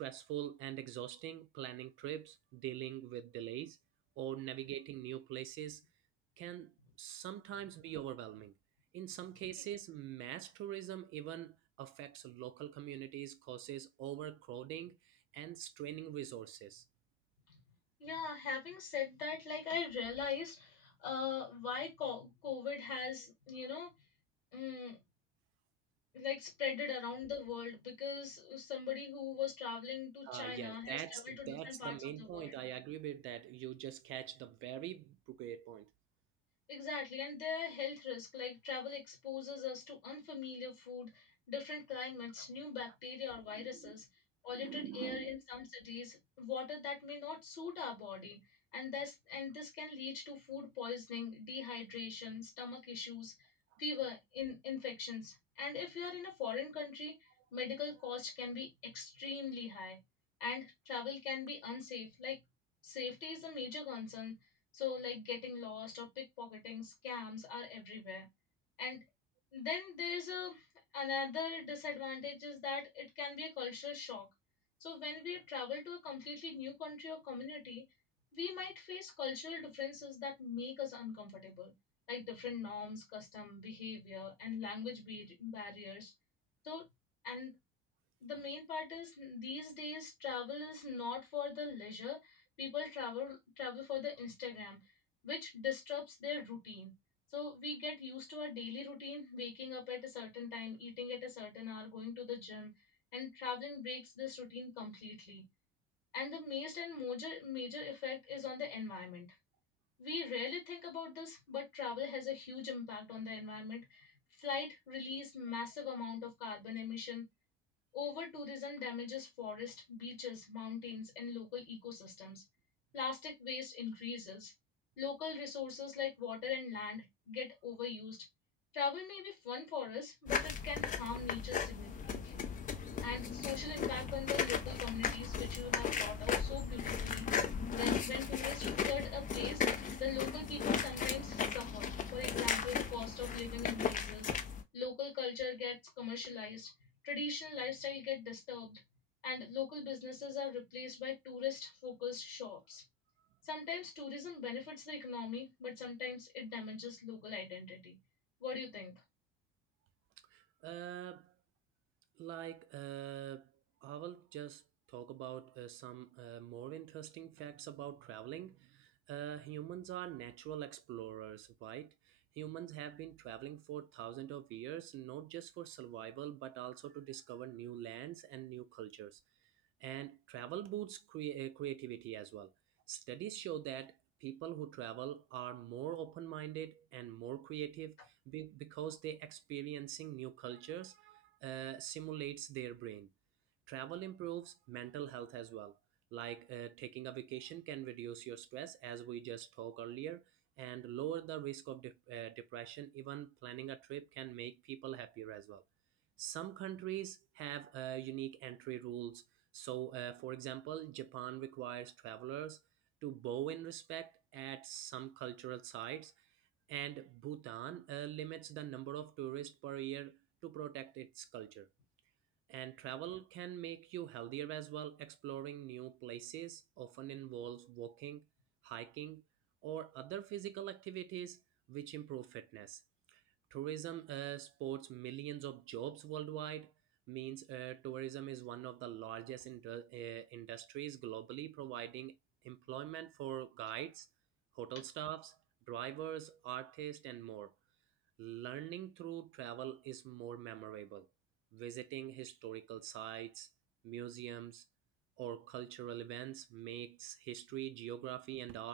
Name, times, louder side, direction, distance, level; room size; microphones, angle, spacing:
voice 1, 0.0-3.8 4.2-5.8 6.4-6.7 7.0-8.5 8.9-16.8 30.2-35.9 43.6-43.9 44.5-45.3 53.7-53.8 160.3-161.3 162.2-163.5 163.8-164.6 164.9-179.2 179.8-182.5 182.9-193.1 193.7-195.8 196.1-200.2 200.6-205.6 206.2-209.2 209.5-212.6 213.0-216.1 216.7-220.2 220.4-221.7 222.5-228.2 228.6-229.2 229.6-231.4 231.7-232.8 233.1-233.2 233.5-236.7 237.1-242.1 242.4-244.1 244.5-245.4 245.7-247.5 248.2-251.1 251.5-253.5 253.8-254.6 255.2-258.7, right 12 dB, 45° right, 0.4 m, -44 dB
voice 2, 18.0-23.9 24.5-25.0 26.1-32.5 36.7-44.1 44.4-48.4 48.7-53.3 53.8-57.1 57.5-60.0 60.4-62.4 62.8-64.3 64.7-68.3 68.8-69.0 69.5-70.6 70.9-74.3 74.8-77.8 78.3-81.7 82.1-86.1 86.6-86.8 87.2-87.5 88.2-94.8 95.2-96.9 97.3-102.7 103.1-105.4 106.1-109.3 110.0-114.1 114.4-117.2 117.9-122.4 122.9-124.5 125.0-128.2 128.7-132.5 133.0-137.3 137.7-139.6 140.0-144.3 144.7-146.7 147.0-148.8 149.2-152.8 153.4-158.0 158.4-158.9, left 6 dB, 75° left, 1.4 m, -41 dB
sound 1, 130.3-144.6, left 7 dB, 30° left, 0.5 m, -37 dB
2.5 x 2.5 x 2.3 m
figure-of-eight pair, 60°, 29 cm